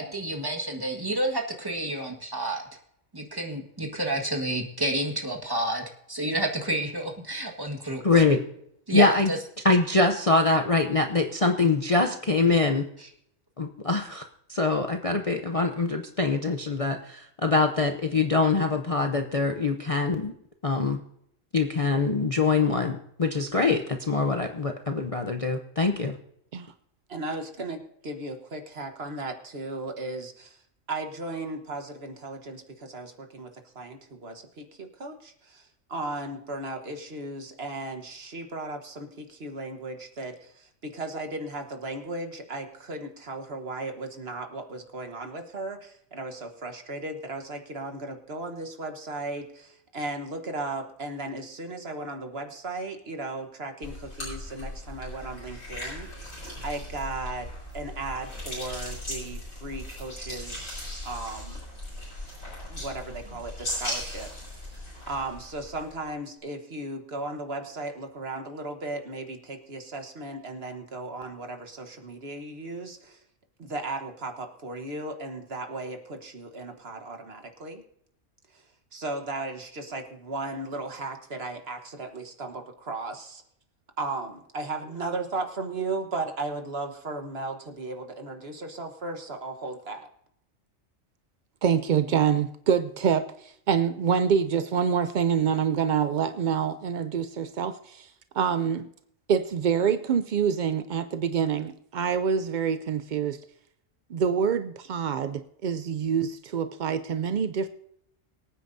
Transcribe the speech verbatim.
I think you mentioned that you don't have to create your own pod. You can you could actually get into a pod, so you don't have to create your own, own group. Great. Yeah, yeah I, just, I just saw that right now, that something just came in. So I've got to pay, I'm just paying attention to that, about that if you don't have a pod, that there you can um, you can join one, which is great. That's more what I what I would rather do. Thank you. Yeah, and I was going to give you a quick hack on that too, is I joined Positive Intelligence because I was working with a client who was a P Q coach on burnout issues, and she brought up some P Q language that, because I didn't have the language, I couldn't tell her why it was not what was going on with her. And I was so frustrated that I was like, you know, I'm going to go on this website and look it up. And then as soon as I went on the website, you know, tracking cookies, the next time I went on LinkedIn, I got an ad for the free coaches, um, whatever they call it, the scholarship. Um, so sometimes if you go on the website, look around a little bit, maybe take the assessment, and then go on whatever social media you use, the ad will pop up for you, and that way it puts you in a pod automatically. So that is just like one little hack that I accidentally stumbled across. Um, I have another thought from you, but I would love for Mel to be able to introduce herself first, so I'll hold that. Thank you, Jen. Good tip. And Wendy, just one more thing, and then I'm going to let Mel introduce herself. Um, it's very confusing at the beginning. I was very confused. The word pod is used to apply to many different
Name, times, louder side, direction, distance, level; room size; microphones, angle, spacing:
voice 1, 0.0-2.7 3.1-8.2 8.9-9.4 13.0-13.1, right 1 dB, 15° right, 1.6 m, -29 dB
voice 2, 8.0-8.4 8.9-9.3 9.6-12.9 13.6-14.2 14.5-20.3 20.6-21.0 21.5-26.1, left 3 dB, 35° left, 0.6 m, -24 dB
voice 3, 27.1-30.6 30.9-61.6 62.7-73.2 73.6-77.8 78.5-78.6 78.9-83.4 84.0-90.1, right 2 dB, 50° right, 1.5 m, -36 dB
sound 1, 53.8-66.0, left 1 dB, 85° left, 6.7 m, -38 dB
voice 4, 91.6-98.9 99.3-103.4 104.1-107.7, right 7 dB, 70° right, 0.4 m, -26 dB
23.5 x 9.2 x 2.7 m
omnidirectional pair, 1.4 m